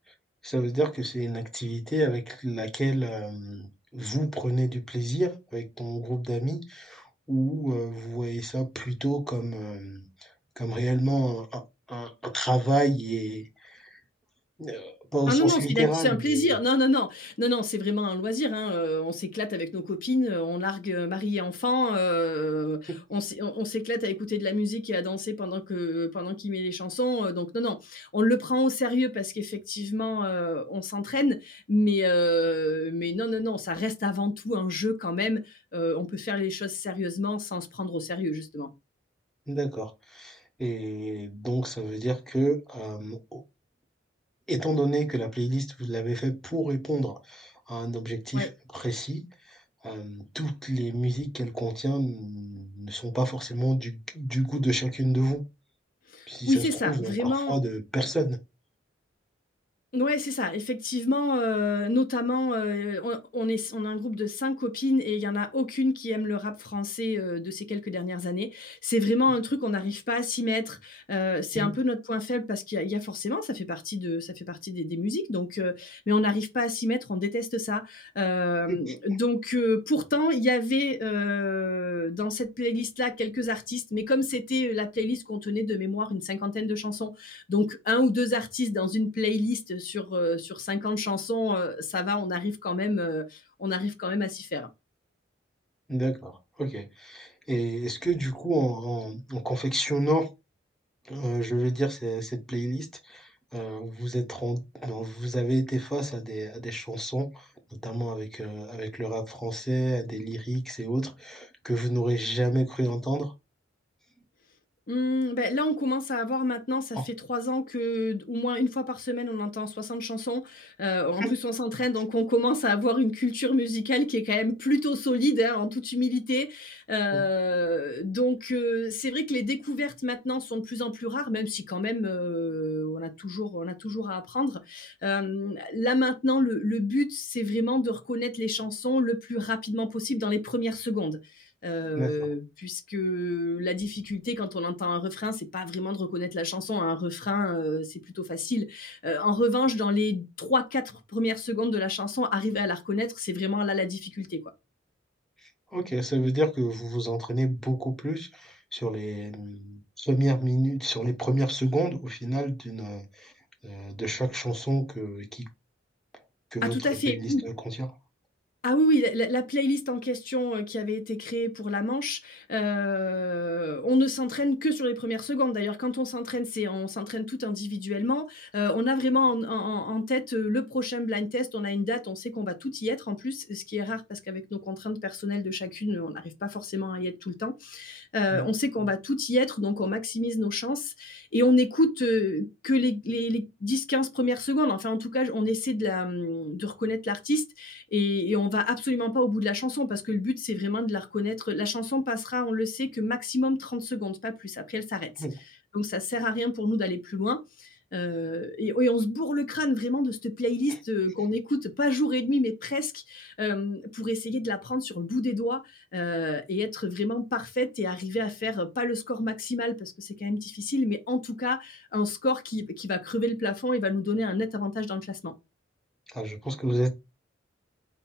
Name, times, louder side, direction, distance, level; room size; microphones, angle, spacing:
voice 1, 0.4-11.6 11.9-14.0 14.6-16.5 22.9-23.0 39.5-43.4 44.5-55.4 56.3-58.4 71.5-71.7 78.7-78.8 95.9-100.3 101.0-113.3 116.9-117.0 121.2-121.4 127.1-127.2 141.9-142.3 155.7-163.3 163.6-165.5 166.5-166.8 167.0-167.9 188.3-188.5 205.2-205.4 226.1-226.9, right 1 dB, ahead, 0.7 m, -29 dB
voice 2, 15.3-38.7 48.3-48.5 56.1-57.5 59.9-94.7 114.9-154.4 166.6-167.4 168.6-205.1 205.7-215.6 215.9-225.3, left 2 dB, 50° left, 0.5 m, -28 dB
4.5 x 2.3 x 4.1 m
head